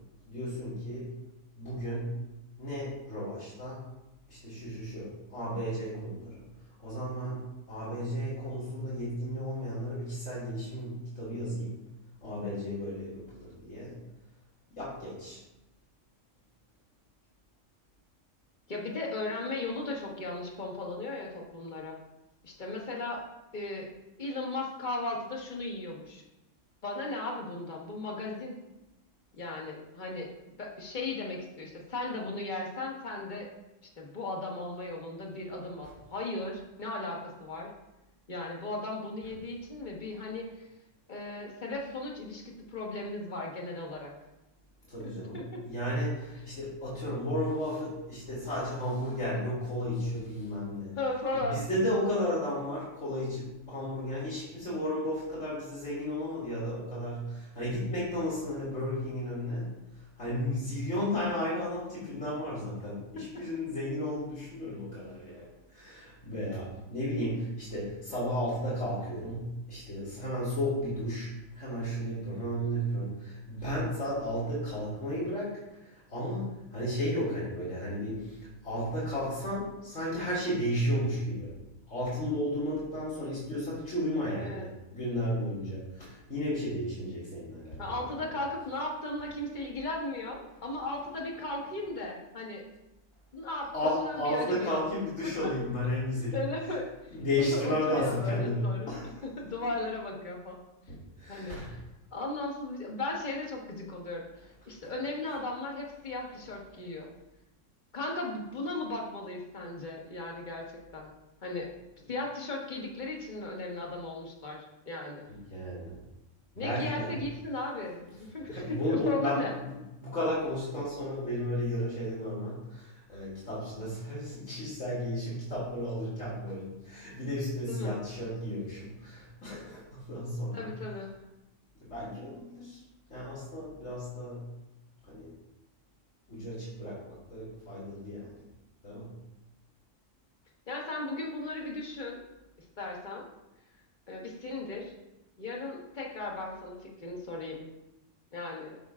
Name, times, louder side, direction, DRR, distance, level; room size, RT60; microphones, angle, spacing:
voice 1, 0.3-1.1 1.5-2.1 2.6-3.8 4.3-6.5 6.8-11.8 12.2-14.0 14.7-15.4 44.9-45.4 45.6-51.0 51.3-59.7 59.9-81.5 81.9-88.2 93.7-96.4 96.7-96.8 97.1-99.2 100.9-101.7 106.7-106.8 115.3-116.0 116.6-117.1 118.5-130.7 131.7-132.8 133.1-134.4 135.1-135.3 136.3-138.4 138.8-139.1, left 1 dB, 70° left, -10 dB, 3.0 m, -34 dB
voice 2, 18.7-22.0 22.4-23.2 23.5-23.9 24.2-26.2 26.8-28.6 29.3-30.3 30.6-33.5 34.0-37.7 38.3-40.4 41.1-42.4 42.7-44.1 45.3-45.6 51.0-51.7 63.2-63.4 84.4-84.7 87.8-92.6 93.3-94.8 95.4-95.5 96.3-97.2 97.5-98.9 99.4-100.6 101.3-101.6 102.1-107.1 107.9-110.6 110.9-111.1 111.4-111.7 112.1-115.2 116.5-119.5 127.7-128.0 130.5-131.1 140.7-142.2 142.8-143.2 144.1-144.9 145.4-147.7 148.3-148.8, left 2 dB, 35° left, -1 dB, 1.4 m, -36 dB
13.0 x 5.4 x 2.5 m, 0.95 s
omnidirectional pair, 1.4 m